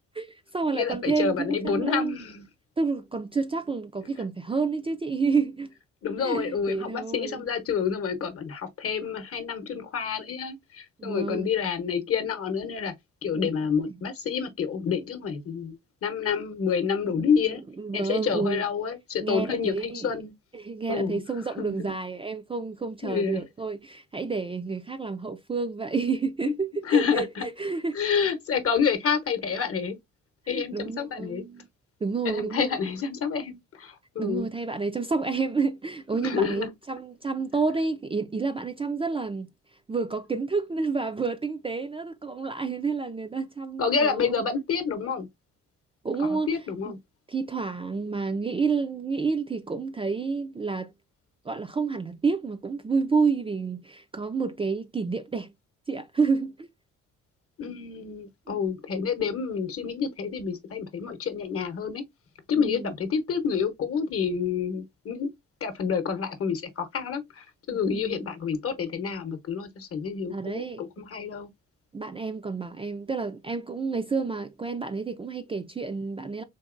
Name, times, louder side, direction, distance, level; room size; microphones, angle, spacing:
voice 1, 0.1-2.2 2.8-5.7 6.2-7.4 11.0-11.5 13.3-13.5 13.9-14.0 17.5-18.6 19.2-20.1 20.5-28.0 30.5-31.7 32.0-32.7 34.2-39.5 39.9-44.4 46.0-46.5 46.9-47.0 47.3-50.9 51.4-55.5 55.9-56.7 58.5-58.6 62.6-62.9 67.8-68.3 70.3-70.8 71.9-76.4, right 4 dB, 20° right, 0.4 m, -29 dB
voice 2, 0.7-2.4 6.0-12.9 13.2-17.6 17.9-20.3 20.9-21.2 21.6-21.9 23.0-23.4 26.8-27.4 27.9-30.0 30.5-31.4 32.2-34.4 36.1-36.7 43.8-45.3 46.2-47.0 57.6-62.0 62.5-65.3 65.6-71.5, left 6 dB, 50° left, 0.9 m, -28 dB
4.0 x 2.8 x 2.4 m
cardioid pair, 90°, 30 cm